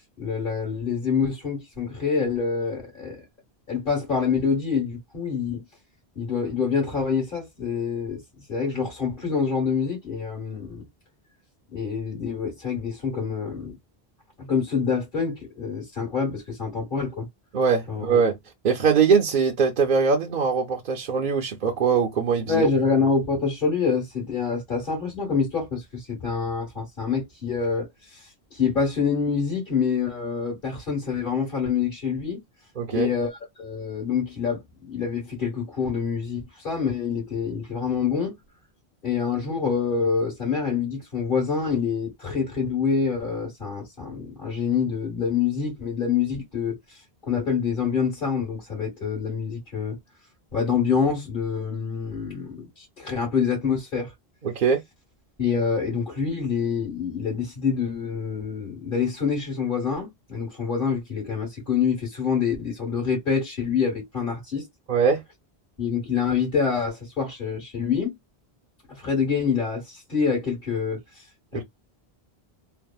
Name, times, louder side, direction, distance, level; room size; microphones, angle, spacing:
voice 1, 0.2-3.2 3.7-5.6 6.1-8.2 8.5-10.8 11.7-13.8 14.4-17.3 17.9-18.2 22.4-32.4 32.9-38.4 39.0-47.0 47.2-50.0 50.5-54.1 55.4-64.7 65.8-68.2 68.9-71.3 71.5-71.6, left 6 dB, 60° left, 1.7 m, -26 dB
voice 2, 17.5-18.4 18.6-22.6 32.8-33.1 54.4-54.8 64.9-65.2 71.5-71.6, right 5 dB, 55° right, 0.7 m, -22 dB
3.4 x 2.0 x 2.3 m
omnidirectional pair, 1.0 m